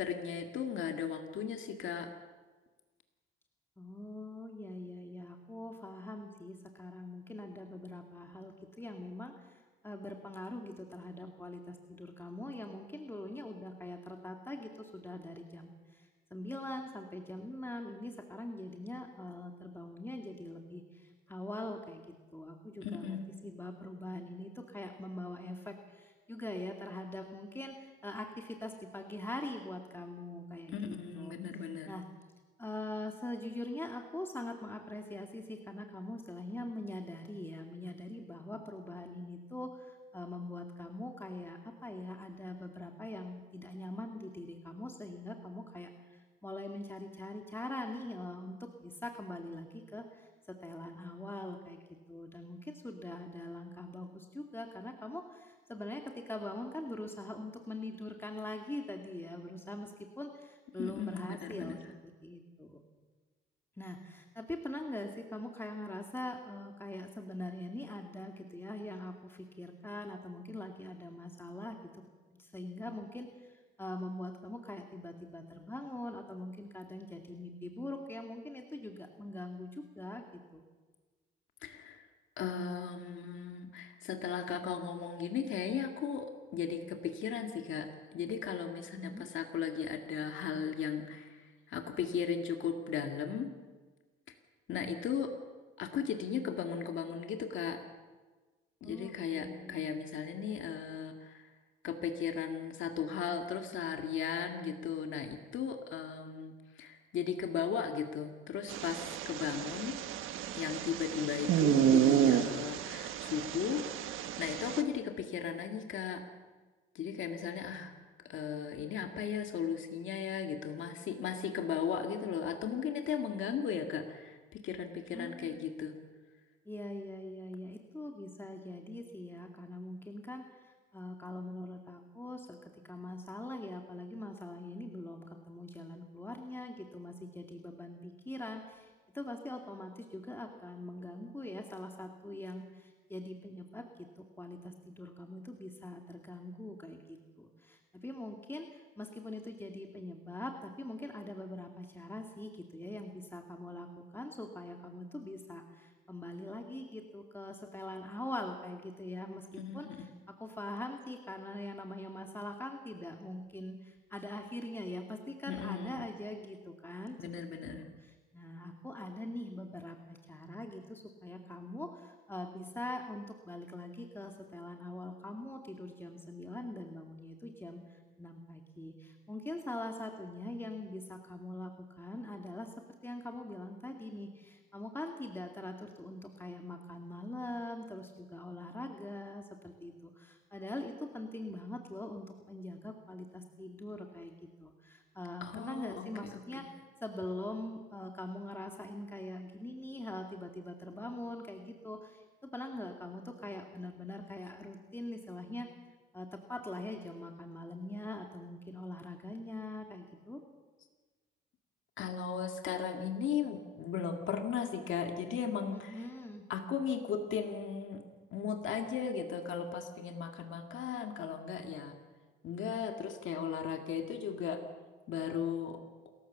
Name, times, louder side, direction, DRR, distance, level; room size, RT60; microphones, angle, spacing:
voice 1, 0.0-2.1 22.8-23.4 30.7-31.9 60.8-61.8 81.6-82.1 82.4-93.5 94.3-94.4 94.7-95.3 95.8-97.8 98.8-101.5 101.8-110.0 110.5-116.2 116.9-117.9 118.2-126.0 159.6-160.1 165.5-166.1 167.2-167.9 195.4-196.4 212.0-216.1 216.5-218.0 218.3-222.0 222.4-224.6 225.1-225.8, left 7 dB, 75° left, 5 dB, 2.0 m, -36 dB
voice 2, 3.8-22.0 22.3-23.2 23.4-31.3 31.9-32.0 32.6-51.8 52.1-62.8 63.8-72.0 72.4-80.6 88.8-89.3 98.8-99.9 125.1-125.6 126.6-132.6 132.8-167.2 167.5-167.6 168.0-182.7 183.0-194.3 194.6-196.7 197.0-205.7 206.1-210.4 215.7-216.4, left 1 dB, 10° left, 2 dB, 2.5 m, -43 dB
sound 1, 108.7-114.8, right 10 dB, 90° right, 1.4 m, -31 dB
28.5 x 14.5 x 7.1 m, 1.3 s
cardioid pair, 90°, 20 cm